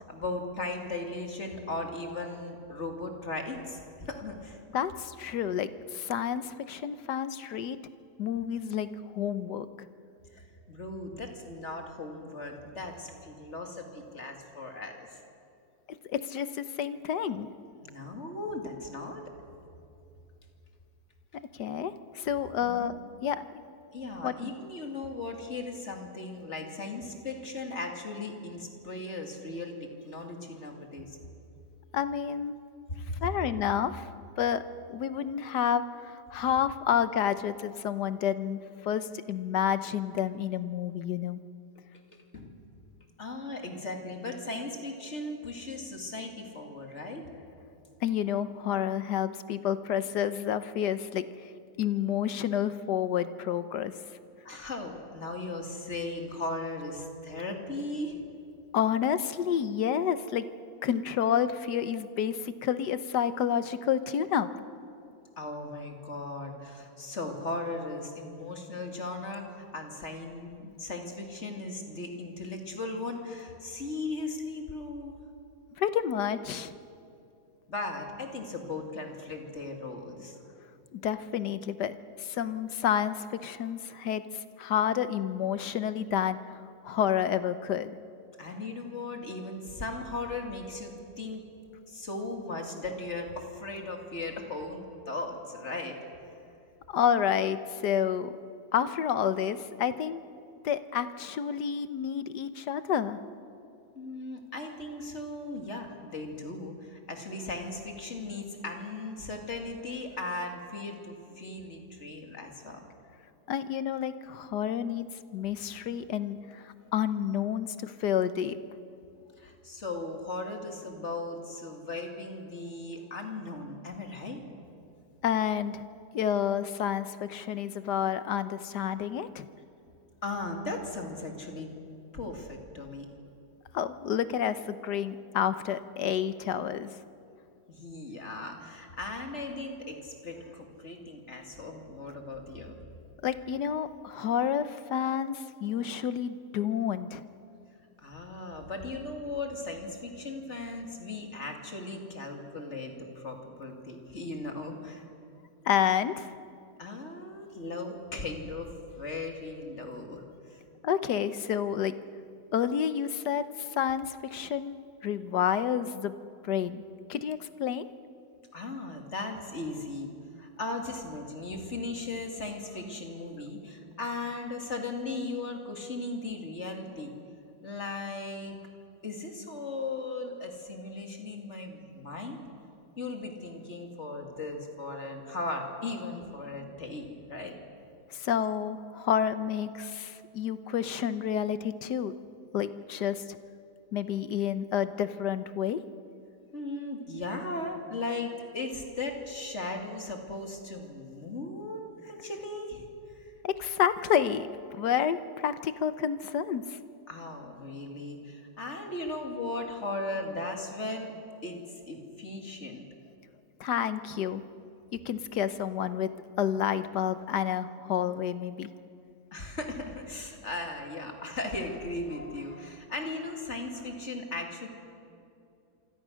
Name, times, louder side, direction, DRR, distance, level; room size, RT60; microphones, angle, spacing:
voice 1, 0.1-4.6 10.3-15.2 17.8-19.2 22.6-22.9 23.9-29.8 30.0-31.2 33.1-33.3 42.3-42.5 43.2-47.3 54.4-58.2 65.4-75.1 77.7-80.4 88.4-91.4 91.9-96.0 96.2-96.4 104.0-112.8 116.8-116.9 119.4-124.4 130.2-131.7 132.1-133.1 137.7-142.8 148.0-155.0 156.8-158.7 159.0-160.2 160.5-160.6 168.5-170.1 170.4-177.1 177.6-178.6 179.0-182.4 183.0-187.5 196.5-203.2 207.1-211.1 211.4-212.8 219.3-224.7, left 2 dB, 45° left, 3 dB, 2.8 m, -37 dB
voice 2, 4.7-7.8 8.2-8.9 9.1-9.7 16.1-17.5 21.5-23.4 24.2-24.5 31.9-32.6 33.2-34.1 34.4-34.6 34.9-41.4 48.0-51.5 51.8-53.9 58.7-60.5 60.8-64.5 75.8-76.7 80.9-87.9 96.9-98.4 98.7-100.2 100.6-103.2 113.5-115.1 115.3-118.6 125.2-125.8 126.1-129.5 133.7-136.9 143.2-147.2 155.6-156.3 160.8-162.0 162.5-166.2 166.4-166.8 167.1-167.9 188.1-192.1 192.5-193.4 193.9-195.8 203.4-206.8 213.6-214.4 215.0-216.1 216.4-218.7, left 9 dB, 80° left, 12 dB, 1.5 m, -29 dB
27.0 x 24.5 x 6.4 m, 2.6 s
omnidirectional pair, 1.8 m